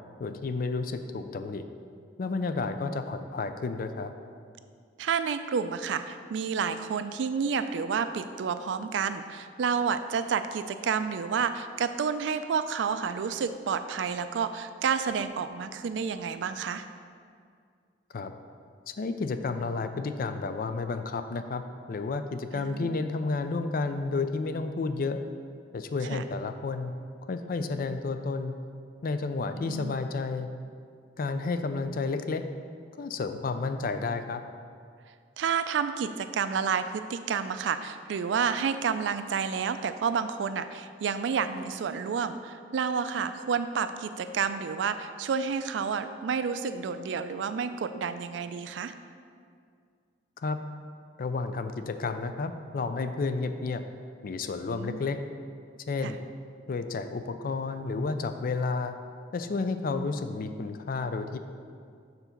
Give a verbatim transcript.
โดยที่ไม่รู้สึกถูกตำหนิและบรรยากาศก็จะผ่อนคลายขึ้นด้วยครับถ้าในกลุ่มอะค่ะมีหลายคนที่เงียบหรือว่าปิดตัวพร้อมกันเราอะจะจัดกิจกรรมหรือว่ากระตุ้นให้พวกเขาอะค่ะรู้สึกปลอดภัยแล้วก็กล้าแสดงออกมากขึ้นได้ยังไงบ้างคะครับใช้กิจกรรมละลายพฤติกรรมแบบว่าไม่บังคับนะครับหรือว่ากิจกรรมที่เน้นทำงานร่วมกันโดยที่ไม่ต้องพูดเยอะจะช่วยให้แต่ค่ะละคนค่อยๆแสดงตัวตนในจังหวะที่สบายใจการให้กำลังใจเล็กๆก็เสริมความมั่นใจได้ครับ ถ้าทำกิจกรรมละลายพฤติกรรมอะค่ะหรือว่าให้กำลังใจแล้วแต่ก็บางคนอะยังไม่อยากมีส่วนร่วมเราอะค่ะควรปรับกิจกรรมหรือว่าช่วยให้เขาอะไม่รู้สึกโดดเดี่ยวหรือว่าไม่กดดันยังไงดีคะครับระหว่างทำกิจกรรมนะครับลองให้เพื่อนเงียบๆมีส่วนร่วมเล็กๆเช่นค่ะด้วยแจกอุปกรณ์หรือว่าจับเวลาจะช่วยให้เขารู้สึกมีคุณค่าโดยที่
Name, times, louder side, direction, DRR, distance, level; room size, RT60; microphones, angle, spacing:
voice 1, 0.2-1.6 2.2-4.1 18.1-18.3 18.9-21.6 21.9-25.2 25.7-26.9 27.3-28.5 29.0-30.5 31.2-32.4 33.0-34.4 50.4-50.6 51.2-53.8 54.2-55.2 55.9-56.2 56.7-59.0 59.3-61.4, left 3 dB, 50° left, 9 dB, 0.4 m, -31 dB
voice 2, 5.0-16.8 22.5-23.0 26.1-26.2 29.6-30.0 35.4-48.9 54.7-55.0 56.0-56.2, right 6 dB, 75° right, 11 dB, 0.4 m, -30 dB
6.8 x 4.0 x 5.8 m, 2.2 s
head